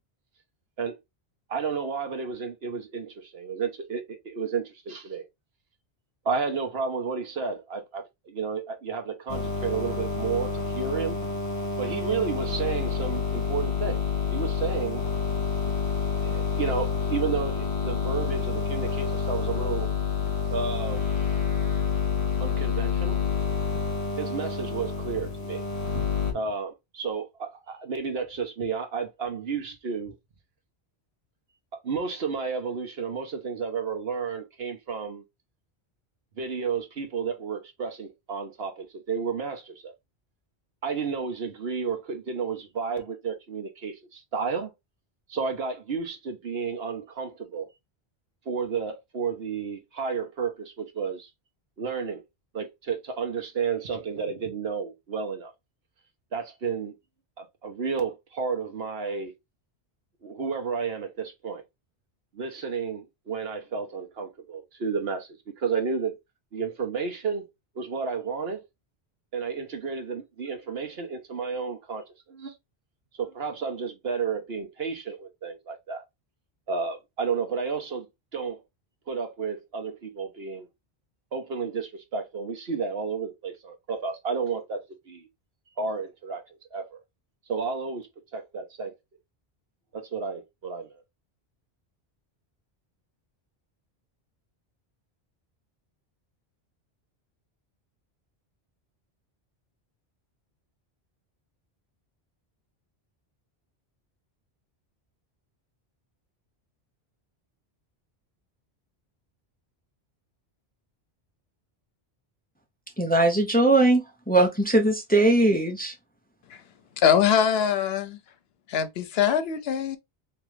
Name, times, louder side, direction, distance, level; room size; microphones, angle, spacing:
voice 1, 1.5-5.3 6.2-11.2 11.8-14.0 14.3-15.1 16.1-19.9 20.5-21.1 22.4-23.2 24.2-25.6 25.9-26.0 26.3-30.1 31.8-35.2 36.4-39.9 40.8-44.7 45.3-47.7 48.5-51.3 51.8-52.2 52.5-55.5 56.3-56.9 57.4-59.3 60.2-61.6 62.3-65.3 65.6-66.1 66.5-67.4 67.7-68.6 69.3-72.5 73.1-76.0 76.7-78.1 78.3-78.6 79.1-80.7 81.3-85.3 85.8-86.4 86.7-87.0 87.5-88.1 88.3-88.9 89.9-91.0, right 5 dB, 70° right, 1.2 m, -31 dB
sound 1, 9.3-26.3, left 6 dB, 35° left, 1.3 m, -28 dB
voice 2, 113.0-115.9, right 2 dB, 10° left, 0.5 m, -20 dB
voice 3, 117.0-118.2 118.7-120.0, left 8 dB, 75° left, 0.8 m, -22 dB
3.7 x 3.0 x 3.2 m
omnidirectional pair, 1.1 m